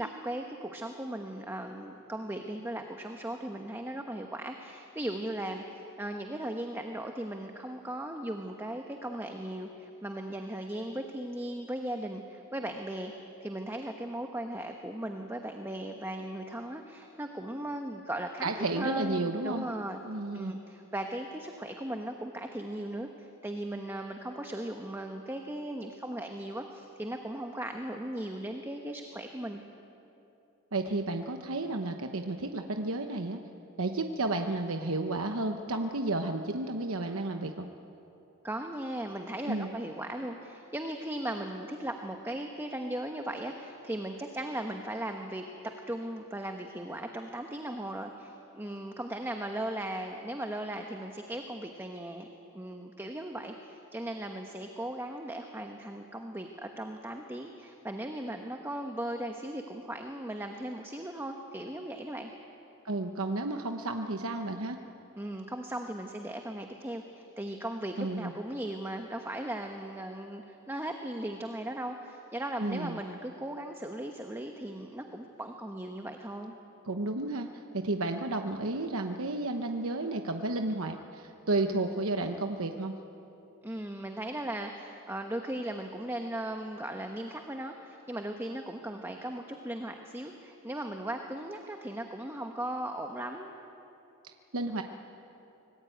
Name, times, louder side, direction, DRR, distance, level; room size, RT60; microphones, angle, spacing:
voice 1, 0.0-13.1 13.4-18.5 18.8-20.0 20.3-29.6 38.4-52.3 52.5-62.3 65.1-76.5 83.6-93.5, right 1 dB, 10° right, 4 dB, 1.1 m, -37 dB
voice 2, 18.4-19.6 20.0-20.5 30.7-33.4 33.8-37.7 39.5-39.7 62.8-64.8 68.0-68.3 72.6-73.0 76.8-82.9 94.2-94.8, right 2 dB, 75° right, 5 dB, 1.1 m, -32 dB
25.0 x 20.0 x 9.2 m, 2.9 s
head